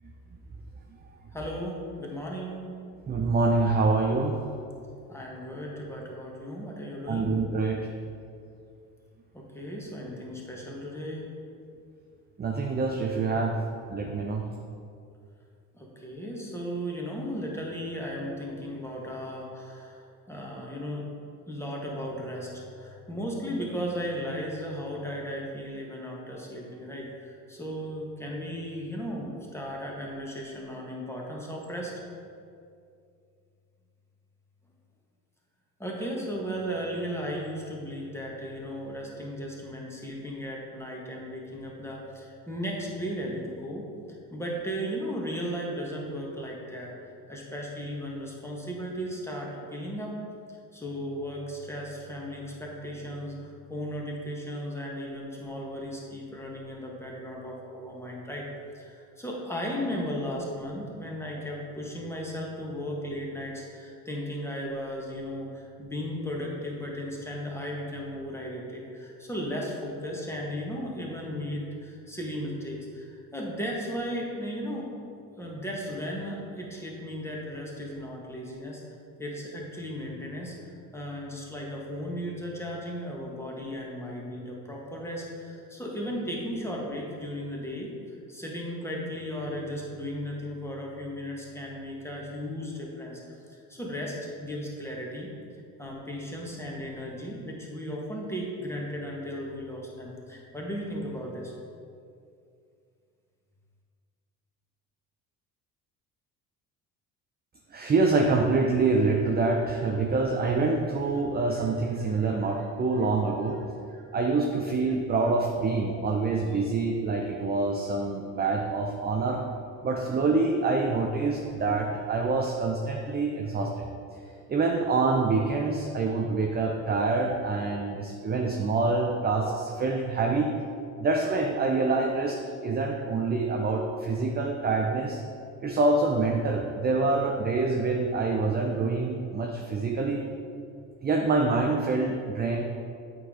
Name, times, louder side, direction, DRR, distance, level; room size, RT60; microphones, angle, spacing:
voice 1, 1.3-2.7 5.1-7.3 9.3-11.2 15.7-21.1 21.5-31.9 35.8-50.1 50.7-58.5 58.7-74.9 75.4-78.8 79.2-87.9 88.3-93.2 93.5-94.1 94.4-95.3 95.8-101.5, equal, 5° left, -3 dB, 1.7 m, -36 dB
voice 2, 3.1-4.3 7.1-7.9 12.4-13.6 13.9-14.5 107.7-113.6 114.1-119.4 119.8-123.9 124.5-130.5 131.0-135.2 135.6-140.2 141.0-142.6, right 3 dB, 20° right, 2 dB, 0.6 m, -26 dB
8.5 x 4.6 x 3.8 m, 2.4 s
hypercardioid pair, 60°, 45 cm